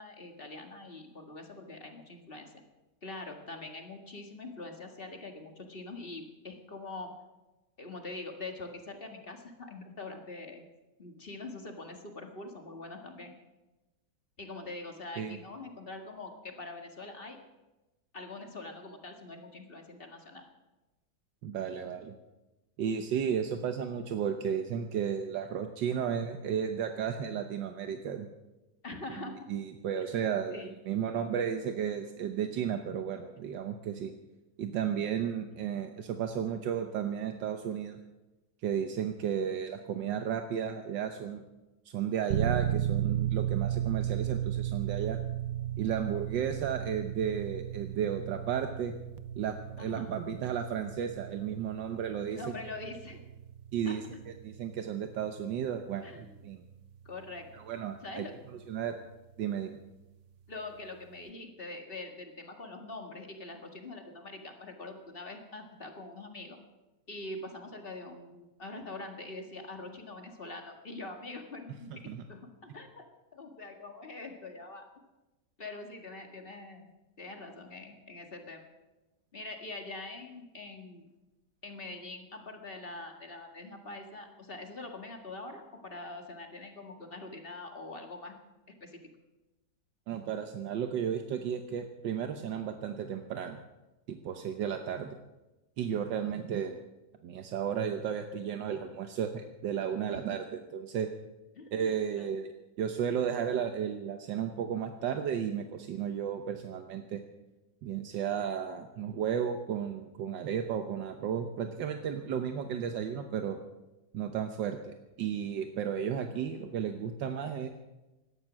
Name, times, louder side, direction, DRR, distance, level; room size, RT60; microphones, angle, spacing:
voice 1, 0.0-2.5 3.0-7.1 7.8-10.7 11.0-13.3 14.4-17.4 18.1-20.5 28.8-29.4 30.0-30.1 30.5-30.7 49.8-50.3 52.3-53.3 53.8-54.0 56.0-56.3 57.1-57.5 58.0-58.3 60.5-66.6 67.1-73.0 73.3-74.9 75.6-76.9 77.2-78.6 79.3-81.1 81.6-88.4 88.7-89.0 96.2-96.5 100.1-100.2 101.6-101.8 102.2-102.3, left 2 dB, 30° left, 4 dB, 2.0 m, -44 dB
voice 2, 21.4-22.1 22.8-28.3 29.5-34.1 34.6-38.0 38.6-41.4 41.8-45.2 45.8-48.9 49.3-52.4 53.7-54.0 54.4-56.0 56.4-56.6 57.7-58.2 58.7-59.0 59.4-59.7 72.1-72.2 90.1-93.6 94.1-95.2 95.8-96.8 97.2-101.1 101.7-102.5 102.8-107.2 107.8-113.6 114.1-117.7, right 8 dB, 80° right, 6 dB, 1.6 m, -33 dB
sound 1, 42.3-59.0, right 11 dB, 60° right, 1.0 m, -36 dB
17.0 x 12.0 x 6.2 m, 1.1 s
omnidirectional pair, 1.9 m